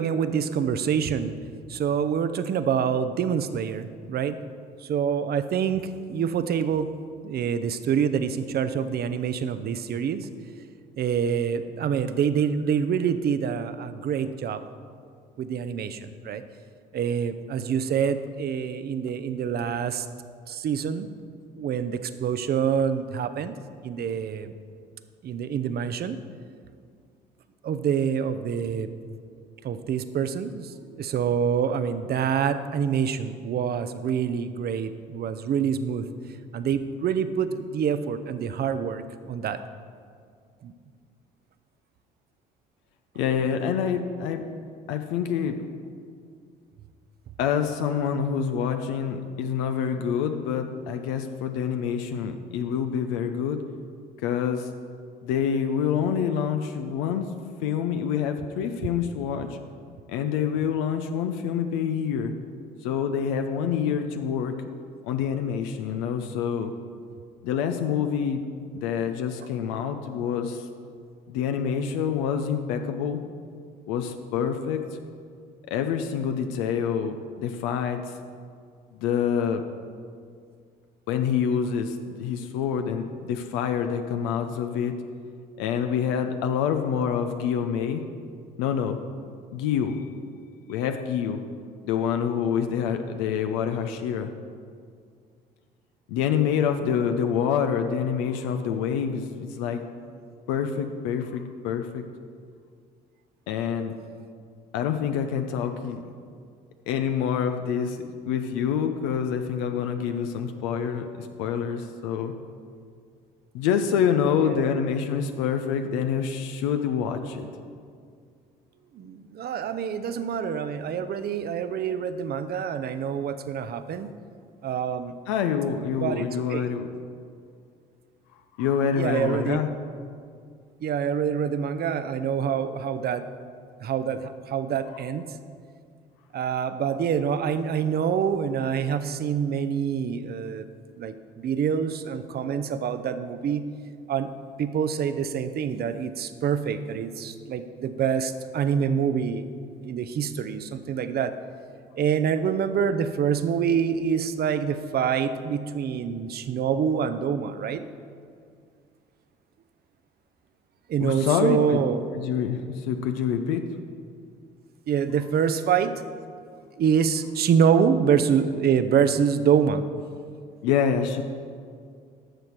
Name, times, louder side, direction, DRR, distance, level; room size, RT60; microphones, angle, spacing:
voice 1, 0.0-1.3 1.7-4.4 4.8-6.9 7.2-10.3 11.0-14.6 15.4-16.4 16.9-20.1 20.5-21.1 21.6-23.5 23.8-24.5 25.2-26.2 27.6-28.9 29.6-36.0 36.5-39.6 40.6-40.7 114.4-114.6 118.9-124.1 124.6-125.1 125.9-126.7 128.9-129.6 130.8-133.3 133.8-135.2 136.3-140.7 141.0-143.6 144.1-144.3 144.6-149.5 149.8-151.3 152.0-157.8 160.9-162.0 164.9-165.9 166.8-169.8, right 7 dB, 50° right, 11 dB, 0.7 m, -26 dB
voice 2, 43.2-44.4 44.9-45.6 47.4-53.6 54.2-54.7 55.2-57.3 57.6-59.5 60.1-62.3 62.8-64.6 65.0-66.7 67.4-68.5 68.7-70.6 71.3-73.2 73.9-74.8 75.7-78.0 79.0-79.6 81.1-84.9 85.6-88.0 88.6-89.0 89.5-90.0 90.7-91.4 91.8-94.3 96.1-99.8 100.5-102.1 103.5-103.9 104.7-106.0 106.9-108.0 108.3-112.3 113.5-117.5 125.3-126.9 128.6-129.7 161.0-161.9 162.1-163.6 170.6-171.2, left 7 dB, 75° left, 7 dB, 0.7 m, -26 dB
12.5 x 6.4 x 4.6 m, 2.2 s
hypercardioid pair, 55°, 21 cm